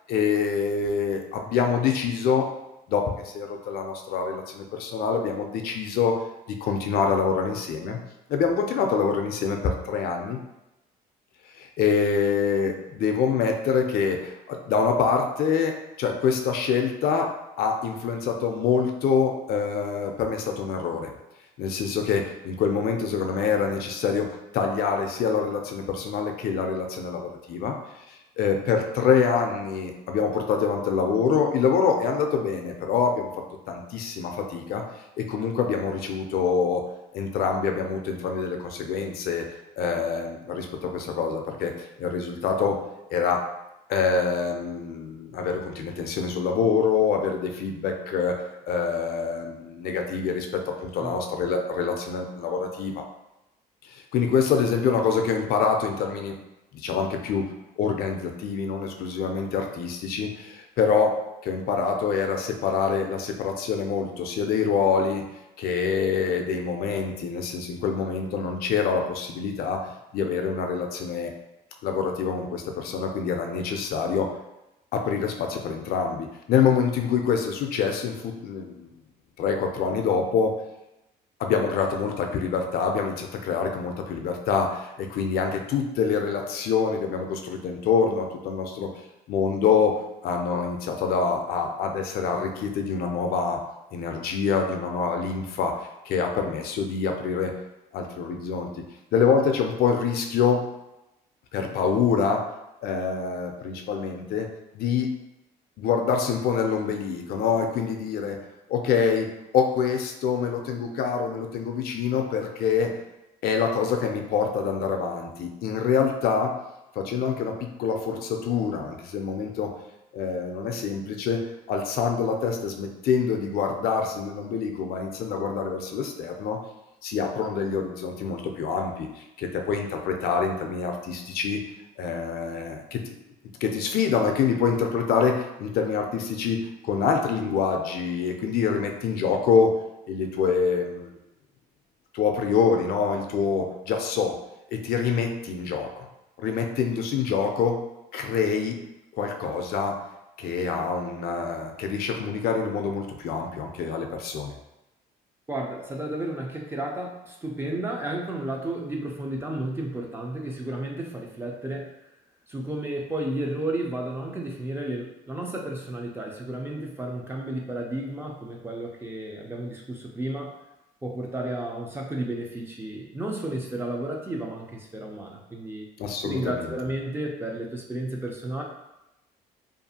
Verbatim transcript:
Ehm, abbiamo deciso, dopo che si è rotta la nostra relazione personale, abbiamo deciso di continuare a lavorare insieme e abbiamo continuato a lavorare insieme per tre anni. Ehm, devo ammettere che, uhm, da una parte, cioè questa scelta ha influenzato molto, ehm, per me è stato un errore, nel senso che in quel momento secondo me era necessario tagliare sia la relazione personale che la relazione lavorativa. Ehm, per tre anni abbiamo portato avanti il lavoro, il lavoro è andato bene, però abbiamo fatto tantissima fatica e comunque abbiamo ricevuto entrambi abbiamo avuto entrambi delle conseguenze, ehm, rispetto a questa cosa, perché il risultato era, ehm, avere continue tensioni sul lavoro, avere dei feedback, ehm, negativi rispetto appunto alla nostra rela relazione lavorativa. Quindi questo ad esempio è una cosa che ho imparato in termini, diciamo anche più organizzativi, non esclusivamente artistici, però che ho imparato era separare la separazione molto sia dei ruoli che dei momenti, nel senso in quel momento non c'era la possibilità di avere una relazione lavorativa con questa persona, quindi era necessario aprire spazio per entrambi. Nel momento in cui questo è successo, in fu mhmm, tre, quattro anni dopo, abbiamo creato molta più libertà, abbiamo iniziato a creare con molta più libertà e quindi anche tutte le relazioni che abbiamo costruito intorno a tutto il nostro mondo hanno iniziato ad a a ad essere arricchite di una nuova energia, di una nuova linfa che ha permesso di aprire altri orizzonti. Delle volte c'è un po' il rischio, per paura, ehm, principalmente, di guardarsi un po' nell'ombelico, no, e quindi dire: "Okay, ho questo, me lo tengo caro, me lo tengo vicino perché è la cosa che mi porta ad andare avanti." In realtà, facendo anche una piccola forzatura, anche se il momento, ehm, non è semplice, alzando la testa e smettendo di guardarsi nell'ombelico, ma iniziando a guardare verso l'esterno, si aprono degli orizzonti molto più ampi, che te puoi interpretare in termini artistici, ehm, che ti che ti sfidano e quindi puoi interpretare in termini artistici con altri linguaggi e quindi rimetti in gioco le tue tuo a priori, no, il tuo già so e ti rimetti in gioco. Rimettendosi in gioco crei qualcosa che ha un che riesce a comunicare in un modo molto più ampio anche alle persone. Guarda, è stata davvero una chiacchierata stupenda e anche con un lato di profondità molto importante che sicuramente fa riflettere su come poi gli errori vadano anche a definire le- la nostra personalità e sicuramente fare un cambio di paradigma come quello che abbiamo discusso prima può portare a un sacco di benefici non solo in sfera lavorativa ma anche in sfera umana. Quindi ti ringrazio Assolutamente. veramente per le tue esperienze personali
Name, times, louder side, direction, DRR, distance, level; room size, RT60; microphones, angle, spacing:
voice 1, 0.1-2.5 2.9-6.1 6.6-8.0 8.3-10.4 11.5-17.3 17.6-21.1 21.6-27.8 28.1-33.3 33.7-34.8 35.2-36.8 37.1-39.4 39.8-41.7 42.0-42.8 43.1-43.4 43.9-53.0 53.9-56.3 56.7-57.5 57.8-65.3 65.6-71.3 71.8-74.3 74.9-78.9 79.4-80.5 81.4-88.9 89.3-93.6 93.9-95.7 96.1-97.5 97.9-98.7 99.1-100.6 101.5-102.4 102.8-104.5 104.7-105.2 105.8-108.4 108.7-113.0 113.4-116.5 117.0-119.7 120.1-126.6 127.0-131.6 132.0-133.2 133.6-139.8 140.1-141.2 142.1-144.4 144.7-146.1 146.4-147.8 148.1-148.8 149.2-150.0 150.4-154.5 176.0-176.7, left 6 dB, 65° left, 3 dB, 0.4 m, -25 dB
voice 2, 155.5-161.9 162.5-170.6 171.0-175.9 176.2-178.6, right 1 dB, 15° right, 0 dB, 0.4 m, -32 dB
2.5 x 2.4 x 2.7 m, 0.92 s
cardioid pair, 110°, 17 cm